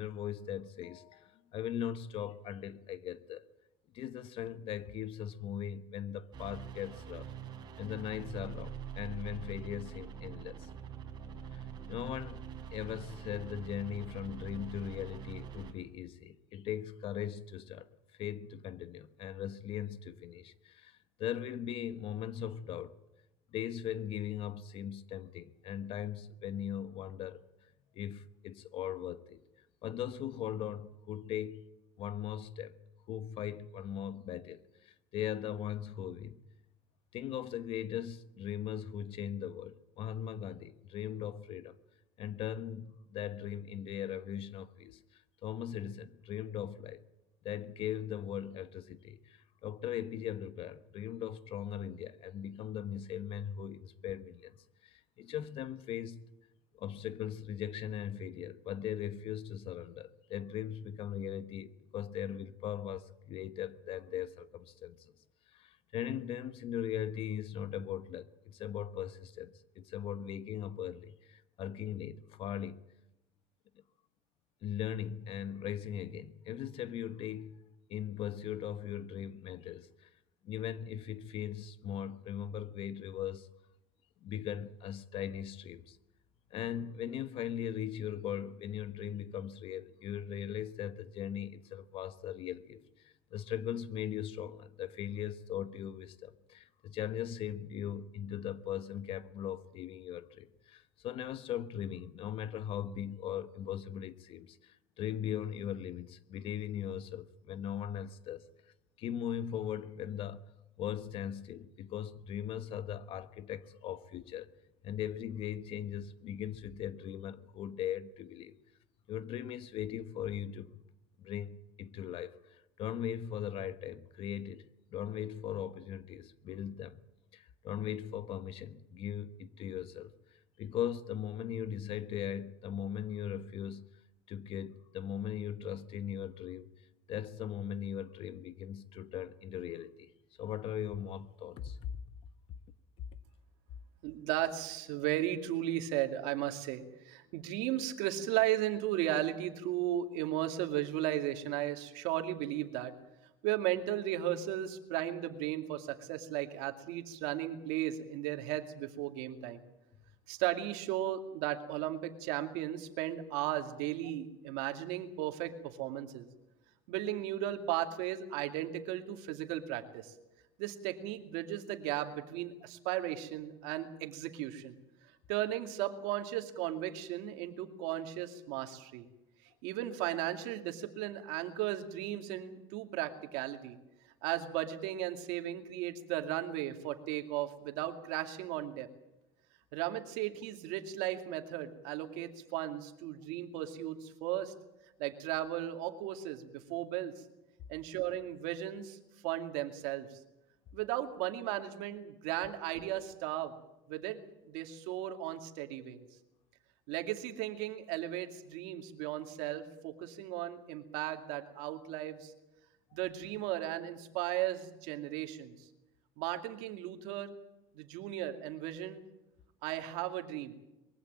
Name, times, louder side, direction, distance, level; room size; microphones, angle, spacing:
voice 1, 0.0-3.4 3.9-7.3 7.8-10.7 11.5-17.9 18.2-22.9 23.5-27.4 27.9-29.4 29.8-31.6 32.0-32.7 33.1-36.4 37.1-41.7 42.2-47.0 47.4-54.5 54.8-56.2 56.7-65.1 65.5-72.8 74.6-77.6 77.9-80.1 80.4-83.5 84.2-86.0 86.5-108.4 109.0-110.4 110.8-114.5 114.8-118.6 119.1-120.8 121.2-124.6 124.9-127.0 127.3-133.9 134.3-136.7 137.1-140.1 140.4-142.0, left 10 dB, 55° left, 1.2 m, -39 dB
sound 1, 6.3-15.7, right 8 dB, 40° right, 4.2 m, -45 dB
voice 2, 144.0-152.9 153.4-159.6 160.3-166.3 166.9-170.1 170.6-174.8 175.3-179.1 179.6-183.8 184.2-188.9 189.7-194.5 195.0-197.1 197.7-199.0 199.2-200.2 200.7-203.5 203.9-204.2 204.5-206.1 206.9-212.3 212.9-215.7 216.2-217.4 217.7-219.0 219.6-220.5, right 13 dB, 80° right, 2.4 m, -35 dB
22.5 x 15.5 x 8.9 m
cardioid pair, 120°, 11 cm